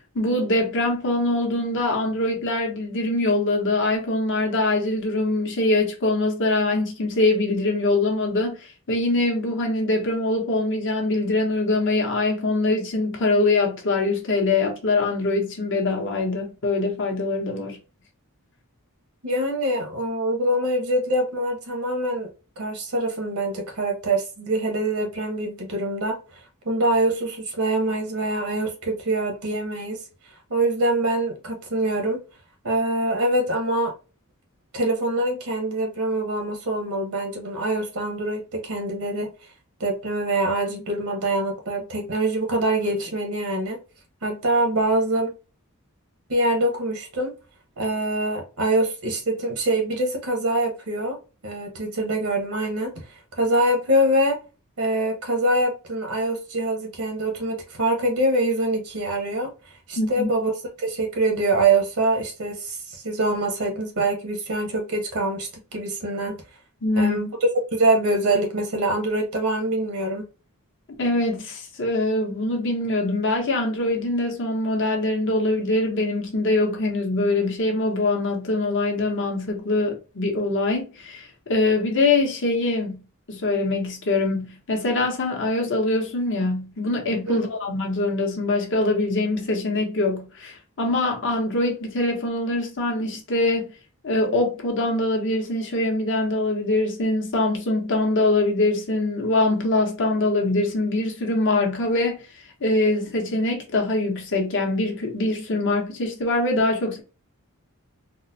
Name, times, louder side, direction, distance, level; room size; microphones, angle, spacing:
voice 1, 0.1-17.8 60.0-60.3 66.8-67.2 70.9-93.7 94.0-102.2 102.6-107.0, left 2 dB, 60° left, 1.0 m, -23 dB
voice 2, 19.2-22.3 22.6-26.2 26.6-30.0 30.5-32.2 32.6-33.9 34.7-39.3 39.8-43.8 44.2-45.3 46.3-47.3 47.8-51.2 51.4-52.9 53.3-54.4 54.8-59.5 59.9-60.5 60.8-66.4 66.9-67.4 67.7-70.3 87.3-87.5, right 1 dB, 75° right, 1.0 m, -24 dB
3.9 x 2.1 x 2.6 m
head